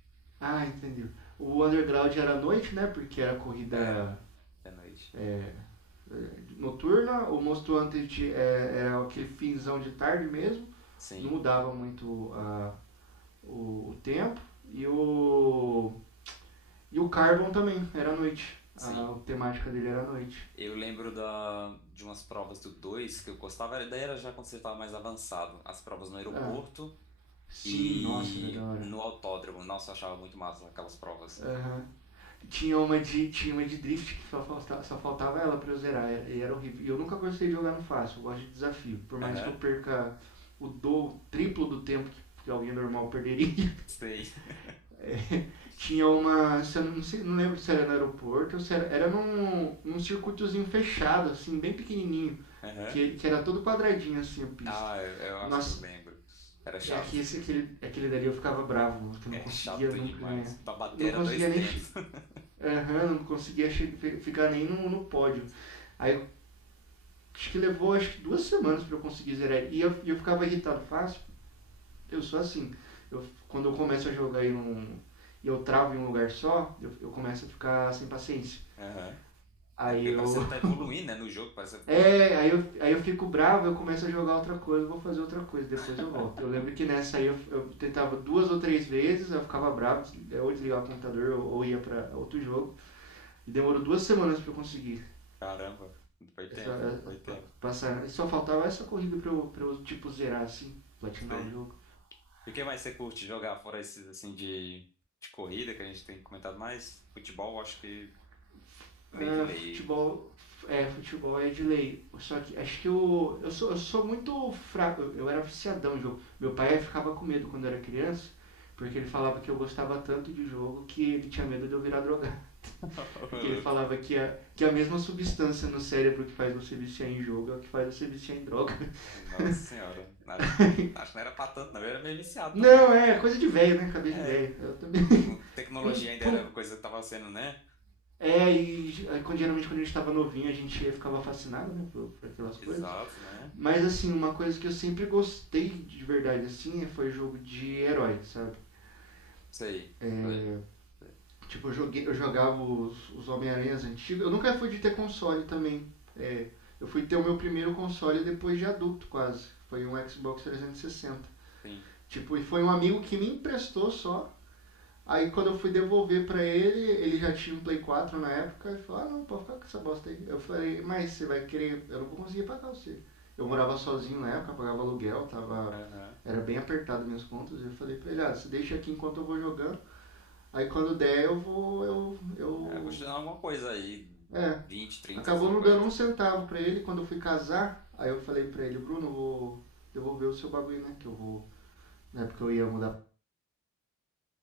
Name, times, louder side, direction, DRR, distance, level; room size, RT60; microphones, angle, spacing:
voice 1, 0.4-1.1 1.4-4.1 5.1-5.5 6.1-10.7 11.2-12.7 13.5-14.3 14.6-15.9 16.9-18.5 18.8-20.4 26.3-26.6 27.5-28.8 31.4-31.8 32.5-40.1 40.6-42.0 42.5-43.7 45.0-52.3 52.9-54.7 55.4-55.7 56.9-57.7 57.9-59.4 59.7-60.5 61.0-61.8 62.6-66.2 67.3-71.2 72.1-72.7 73.1-73.2 73.5-75.0 75.4-78.6 79.8-80.5 81.9-92.7 93.1-93.2 93.5-95.0 96.6-97.0 97.3-97.4 97.6-100.7 101.0-101.6 109.1-109.5 109.7-110.2 110.6-116.1 116.4-118.3 118.8-122.4 123.4-124.3 124.6-129.6 130.4-130.9 132.5-135.3 135.8-136.4 138.2-142.1 142.4-142.9 143.2-148.5 150.0-150.6 151.5-155.8 156.2-156.4 156.8-159.5 159.7-161.2 162.1-164.2 165.1-169.4 169.7-173.0 173.4-175.7 176.2-179.7 180.5-183.1 184.3-184.6 185.2-187.7 188.0-189.6 189.9-191.4 192.1-192.9, right 3 dB, 75° right, 3 dB, 0.5 m, -30 dB
voice 2, 3.7-4.0 4.6-5.1 11.0-11.3 18.8-19.1 20.6-26.9 27.6-31.4 39.2-39.5 44.0-44.7 45.7-45.9 52.6-53.0 54.7-57.0 59.3-62.2 78.8-79.2 79.9-82.2 85.7-86.2 86.9-87.0 95.4-95.9 96.4-96.7 97.1-97.4 101.3-101.5 102.5-104.8 105.3-108.1 109.1-109.8 122.8-123.6 129.1-130.8 131.1-132.9 134.1-134.5 135.0-135.4 135.7-137.6 142.6-143.5 149.5-149.9 150.2-150.4 151.0-151.1 161.6-161.8 175.7-176.2 182.5-184.3 184.7-185.8, left 2 dB, 15° left, 5 dB, 0.3 m, -40 dB
2.7 x 2.4 x 2.3 m, 0.36 s
head